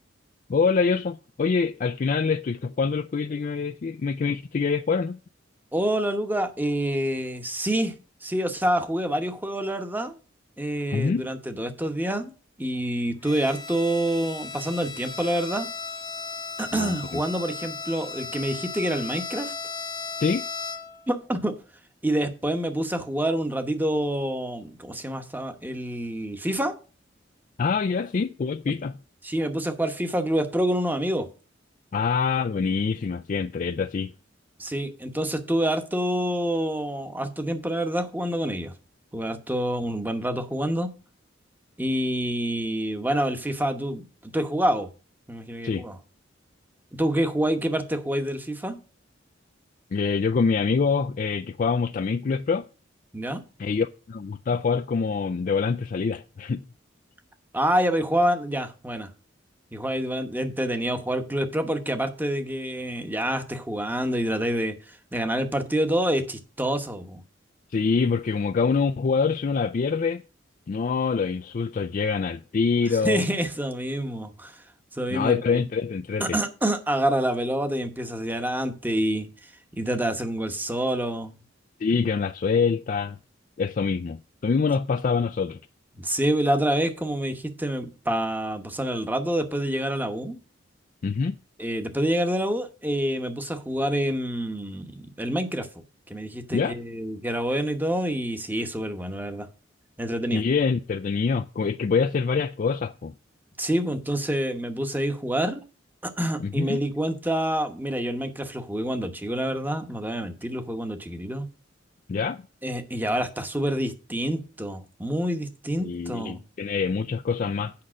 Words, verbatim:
Hola, Yosa. Oye, al final estuviste jugando los jueguitos que me, decí- me- que me dijiste que ibas a jugar, ¿no? Hola Luca, Eh, sí, sí, o sea, jugué varios juegos, la verdad, eh, Ujú. durante todos estos días y tuve harto pasando el tiempo, la verdad, Ah, súper. jugando, por ejemplo, el que me dijiste que era el Minecraft ¿Sí? y después me puse a jugar un ratito, ¿cómo se llama esta? El FIFA. Ah, ya, sí, jugué FIFA. Sí, me puse a jugar FIFA Clubes Pro con unos amigos. Ah, buenísima, sí, entreta, sí. Sí, entonces tuve harto, harto tiempo, la verdad, jugando con ellos. Tuve harto, un buen rato jugando. Y bueno, el FIFA, tú, tú has jugado. Me imagino que has Sí. jugado. ¿Tú qué jugáis? ¿Qué parte jugáis del FIFA? Eh, yo con mis amigos eh, que jugábamos también Clubes Pro, ¿Ya? ellos nos gustaba jugar como de volante salida. Ah, ya, pues jugaban, ya, buena. Y jugáis, bueno, entretenido jugar Clubes Pro porque aparte de que ya estés jugando y tratáis de, de ganar el partido y todo, es chistoso, po. Sí, porque como cada uno es un jugador, si uno la pierde, no, los insultos llegan al tiro. Eso mismo. Eso No, mismo. pero entrete, entrete. Agarra la pelota y empieza hacia adelante y, y trata de hacer un gol solo. Sí, que no la suelta. Eso mismo. Lo mismo nos pasaba a nosotros. Sí, la otra vez, como me dijiste, para pasar el rato después de llegar a la U, Ujú. eh, después de llegar de la U, eh, me puse a jugar en el Minecraft, po, que me dijiste ¿Ya? que, que era bueno y todo, y sí, súper bueno, la verdad. Entretenido. Sí, entretenido. Co- Es que podía hacer varias cosas, po. Sí, pues entonces me puse ahí a jugar y me Ujú. di cuenta, mira, yo el Minecraft lo jugué cuando chico, la verdad, no te voy a mentir, lo jugué cuando chiquitito. ¿Ya? Eh, y ahora está súper distinto, muy Y distinto. tiene muchas cosas más.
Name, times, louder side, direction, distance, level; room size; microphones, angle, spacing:
voice 1, 0.5-5.2 10.9-11.2 16.7-17.2 20.2-20.4 27.6-29.0 31.9-34.1 45.6-45.8 49.9-52.7 53.6-56.6 67.7-70.2 70.7-73.2 75.1-76.4 81.8-83.2 83.6-85.6 91.0-91.3 96.5-96.8 100.3-103.1 106.4-106.8 112.1-112.4 115.8-117.7, left 5 dB, 45° left, 0.4 m, -25 dB
voice 2, 5.7-7.9 8.2-10.2 10.6-12.3 12.6-15.7 16.6-19.5 21.1-21.6 22.0-26.7 28.7-28.8 29.2-31.3 34.6-38.7 39.1-40.9 41.8-44.0 44.3-44.9 45.3-46.0 47.0-48.8 53.1-53.4 57.5-59.1 59.7-64.7 65.1-67.2 73.0-74.5 75.0-75.6 76.2-79.3 79.7-81.3 86.0-90.4 91.6-95.7 96.1-99.5 100.0-100.4 103.6-105.6 106.0-111.5 112.6-116.4, right 1 dB, 10° right, 1.0 m, -27 dB
Bowed string instrument, 13.2-21.1, left 5 dB, 20° left, 0.8 m, -36 dB
8.7 x 5.5 x 6.1 m
head